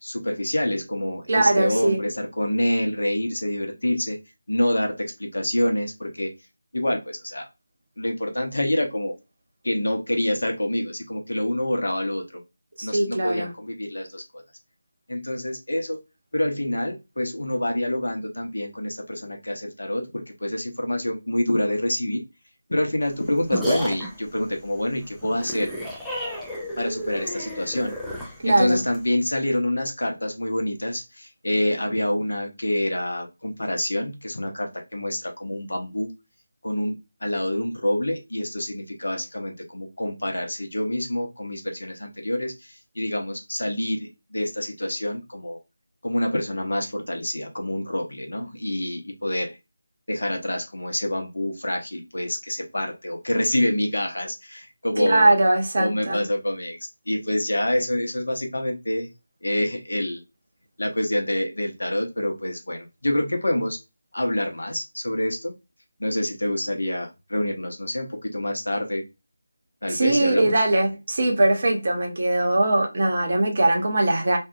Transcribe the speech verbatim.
superficiales, como este Claro, sí. hombre, estar con él, reírse, divertirse, no darte explicaciones, porque igual, pues, o sea, lo importante ahí era como que no quería estar conmigo, así como que lo uno borraba lo otro, no, Sí, no podían claro. convivir las dos cosas. Entonces, eso, pero al final, pues uno va dialogando también con esta persona que hace el tarot, porque pues es información muy dura de recibir, pero al final tú preguntabas, ok, yo pregunté como, bueno, ¿y qué puedo hacer para superar esta situación? Entonces Claro. también salieron unas cartas muy bonitas. Eh, había una que era comparación, que es una carta que muestra como un bambú con un, al lado de un roble, y esto significa básicamente como compararse yo mismo con mis versiones anteriores y digamos salir de esta situación como, como una persona más fortalecida, como un roble, ¿no? Y, y poder dejar atrás como ese bambú frágil, pues que se parte o que recibe migajas como, Claro, como me exacto. pasó con mi ex. Y pues ya eso, eso es básicamente eh, el, la cuestión de, del tarot, pero pues bueno, yo creo que podemos hablar más sobre esto. No sé si te gustaría reunirnos, no sé, un poquito más tarde, tal vez, y Sí, hablamos. dale. Sí, perfecto. Me quedó, nada, ahora me quedaron como las ganas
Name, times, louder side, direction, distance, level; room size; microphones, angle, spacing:
voice 1, 0.0-4.2 4.5-6.3 6.7-7.5 8.0-9.1 9.6-12.4 12.8-14.4 15.1-16.0 16.3-22.2 22.7-25.7 26.8-27.9 28.4-36.1 36.6-45.6 46.0-49.6 50.1-55.3 55.8-56.8 57.1-59.1 59.4-60.2 60.8-63.8 64.1-65.5 66.0-69.0 69.8-70.5, left 1 dB, 60° left, 0.7 m, -27 dB
voice 2, 1.3-2.0 12.8-13.5 28.4-28.8 55.0-56.2 69.9-74.4, right 2 dB, 40° right, 0.7 m, -21 dB
sound 1, 23.0-29.1, equal, ahead, 0.4 m, -33 dB
2.6 x 2.3 x 2.3 m
figure-of-eight pair, 160°, 0 cm